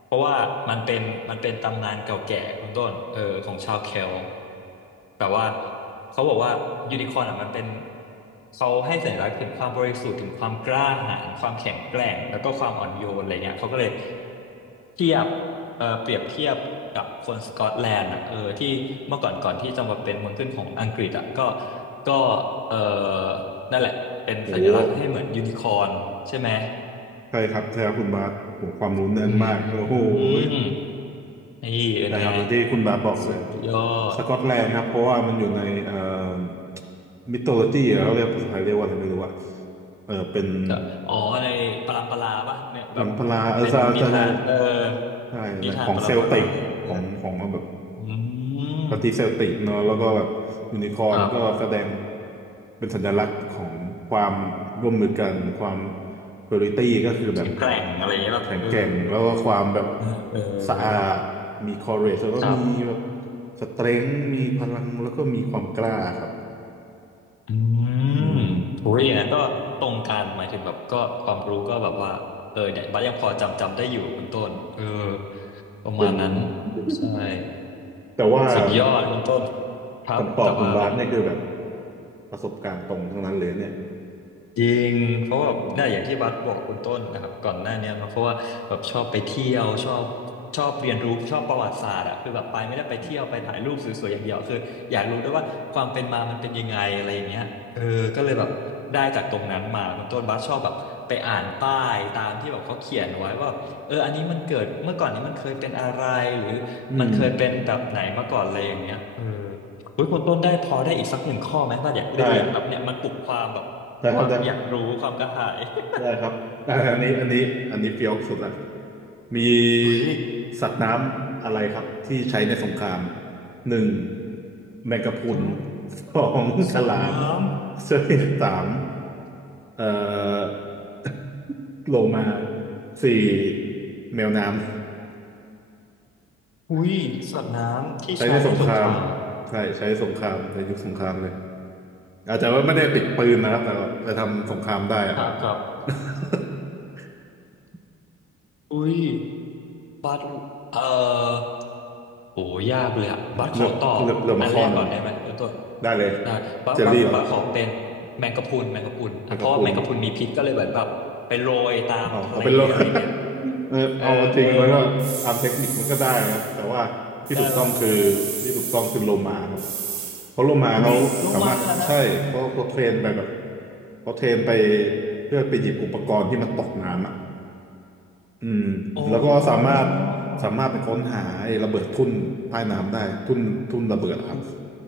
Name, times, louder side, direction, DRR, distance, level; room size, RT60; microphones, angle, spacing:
voice 1, 0.1-4.3 5.2-5.5 6.2-7.8 8.5-14.1 15.0-15.3 15.8-16.6 16.9-21.8 22.1-23.4 23.7-23.9 24.3-26.7 29.2-30.7 31.6-32.5 33.3-33.4 33.6-34.2 40.7-40.8 41.1-43.1 43.6-45.0 45.6-47.0 48.0-49.0 51.1-51.3 57.4-59.1 60.0-60.9 62.4-62.6 67.5-69.5 69.8-72.2 72.5-75.5 75.8-76.5 76.9-77.4 78.5-79.5 80.0-81.0 84.6-90.1 90.5-97.5 97.8-98.5 98.9-100.7 101.1-103.5 103.9-109.6 110.0-113.6 114.2-116.0 119.8-120.2 125.3-125.6 126.9-127.5 136.7-139.2 145.2-145.6 148.7-149.2 150.0-150.4 150.7-151.4 152.4-154.1 154.4-155.5 156.2-156.4 156.7-157.7 158.2-160.9 161.3-163.1 164.0-164.8 167.3-167.7 170.8-172.0 179.0-180.4 184.3-184.4, left 7 dB, 50° left, 8 dB, 0.8 m, -25 dB
voice 2, 24.5-24.9 27.3-30.5 32.1-33.4 34.2-36.5 37.3-39.3 40.1-40.8 43.0-44.4 45.3-46.5 46.9-47.7 48.9-50.3 50.7-52.0 52.8-55.9 56.5-57.5 58.5-59.9 60.6-61.2 61.6-63.0 63.6-66.3 68.2-68.6 76.0-77.1 78.2-78.8 80.2-81.4 82.3-83.7 85.7-85.8 106.9-107.3 112.2-112.5 114.0-114.4 116.0-116.4 116.7-118.6 119.3-120.1 120.6-123.1 123.6-124.1 124.8-125.6 126.1-127.4 127.9-128.9 129.8-130.5 131.0-131.1 131.9-132.5 133.0-133.6 134.1-134.7 138.2-139.0 139.5-141.3 142.3-145.3 145.9-146.4 147.0-147.1 153.5-153.7 154.0-154.9 155.8-156.2 156.8-157.2 159.3-159.8 162.1-163.1 163.4-164.9 165.2-167.0 167.3-169.6 170.4-171.6 171.9-173.3 174.1-175.0 175.3-177.1 178.4-180.0 180.4-184.4, right 2 dB, 10° right, 5 dB, 0.8 m, -22 dB
sound 1, 165.0-166.5 167.3-169.1 169.6-170.3 170.9-172.2, right 8 dB, 65° right, 1.0 m, -30 dB
12.0 x 9.8 x 3.3 m, 2.7 s
cardioid pair, 90°, 30 cm